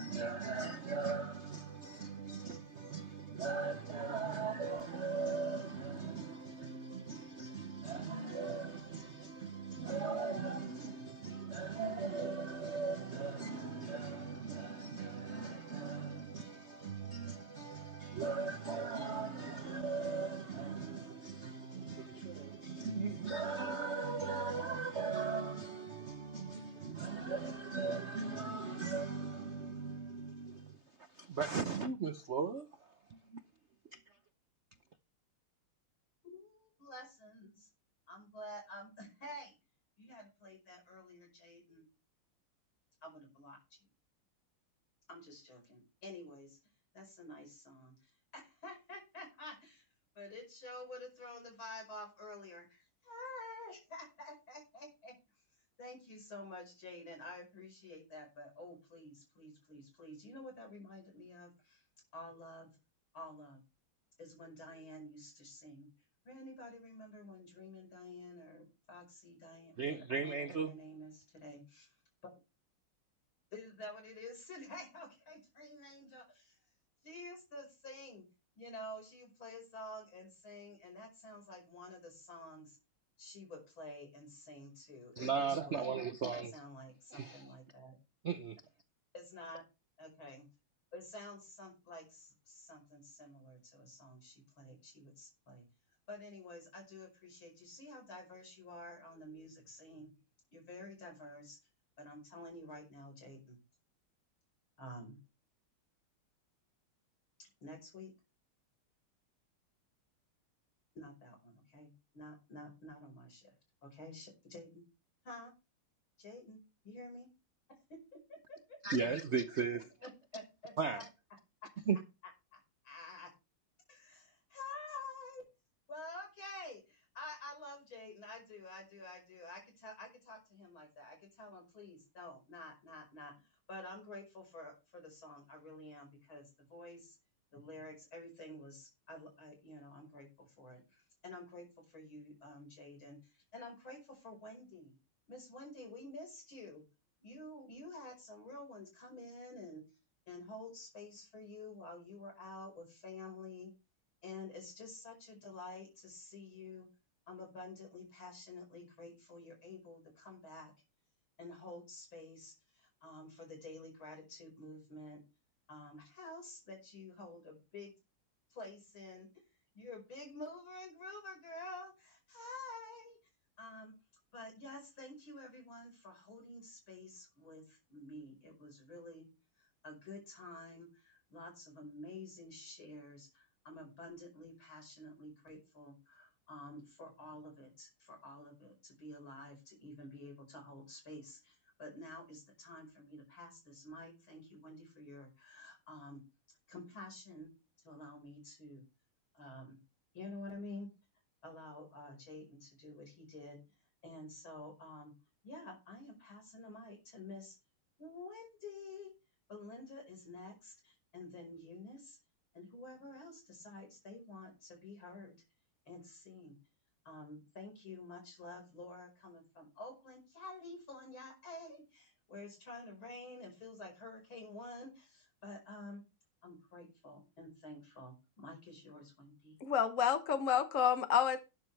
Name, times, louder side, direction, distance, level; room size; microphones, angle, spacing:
voice 1, 0.0-33.4 33.9-34.2 69.8-70.7 85.2-86.6 87.1-87.5 88.2-88.6 118.8-120.1 120.8-121.1 121.9-122.0, right 5 dB, 65° right, 0.6 m, -38 dB
voice 2, 36.2-37.7 38.1-39.5 40.0-41.9 43.0-43.6 45.1-46.6 46.9-47.9 48.3-49.8 50.2-55.2 55.8-61.8 62.1-62.7 63.1-63.6 64.2-65.9 66.2-71.9 72.2-72.3 73.5-76.6 77.0-78.3 78.6-82.8 83.2-85.9 86.5-87.9 89.1-89.6 90.0-90.5 90.9-95.7 96.1-100.1 100.5-101.6 102.0-103.6 104.8-105.2 107.4-108.1 111.0-113.5 113.8-114.8 115.2-115.5 116.2-117.3 117.9-118.0 118.3-118.8 120.0-120.7 122.5-123.3 123.9-125.5 125.9-133.3 133.7-137.2 137.5-143.2 143.5-145.0 145.3-146.8 147.2-149.8 150.3-153.7 154.2-156.9 157.3-160.7 161.4-165.2 165.7-167.9 168.5-169.3 169.7-173.2 173.6-174.0 174.3-179.3 179.6-196.2 196.7-197.5 197.8-198.8 199.3-199.8 200.1-200.9 201.4-203.6 204.0-205.1 205.4-207.6 208.0-209.1 209.5-212.2 212.5-215.3 215.9-216.6 217.1-226.0 226.4-229.6, left 2 dB, 65° left, 6.0 m, -50 dB
voice 3, 229.6-231.4, left 8 dB, 50° left, 1.1 m, -30 dB
12.5 x 11.0 x 3.4 m
omnidirectional pair, 2.4 m